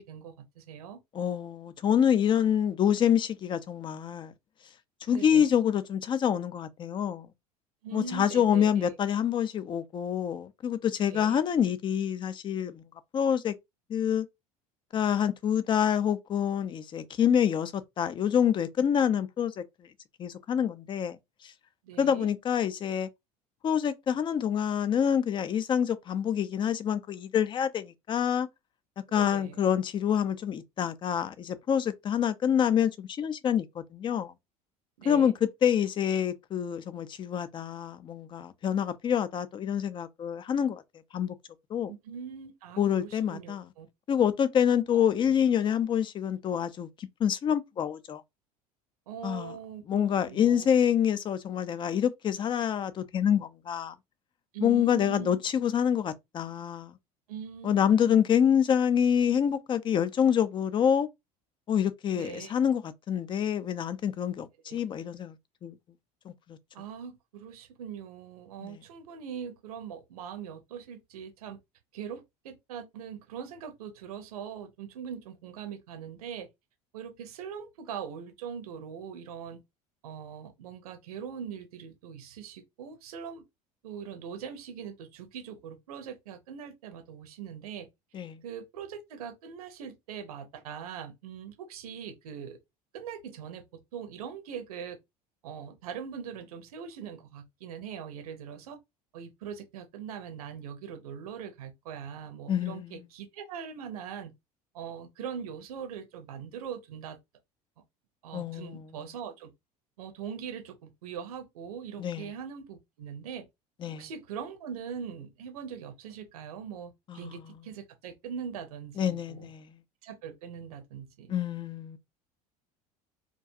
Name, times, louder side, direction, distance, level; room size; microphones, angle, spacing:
voice 1, 0.0-1.0 5.1-5.5 7.8-9.0 11.1-11.4 21.8-22.3 29.1-29.6 35.0-35.3 41.9-43.9 49.1-50.7 54.5-55.4 55.8-55.9 57.3-58.2 62.1-62.5 64.7-64.8 66.7-71.6 71.9-76.5 76.9-79.6 80.0-83.4 83.8-87.9 88.4-92.6 92.9-95.0 95.4-98.8 99.1-104.3 104.7-107.2 108.2-109.5 110.0-113.5 113.9-119.5 120.0-121.3, right 7 dB, 70° right, 0.6 m, -41 dB
voice 2, 1.1-4.3 5.1-7.3 7.9-12.8 13.1-13.5 13.9-14.3 14.9-19.6 20.2-21.2 21.4-21.5 22.0-23.1 23.6-28.5 29.1-34.3 35.0-35.3 35.6-40.8 41.1-41.3 41.7-41.9 42.8-43.7 44.1-48.2 49.2-49.5 49.9-53.9 54.6-57.0 57.6-61.1 61.7-65.3 65.6-65.7 66.3-66.6 68.6-68.8 88.1-88.4 102.5-103.0 108.3-108.9 112.0-112.3 113.8-114.1 117.1-117.4 119.0-119.7 121.3-122.0, left 8 dB, 25° left, 0.4 m, -27 dB
2.4 x 2.2 x 2.6 m
figure-of-eight pair, 70°, 20 cm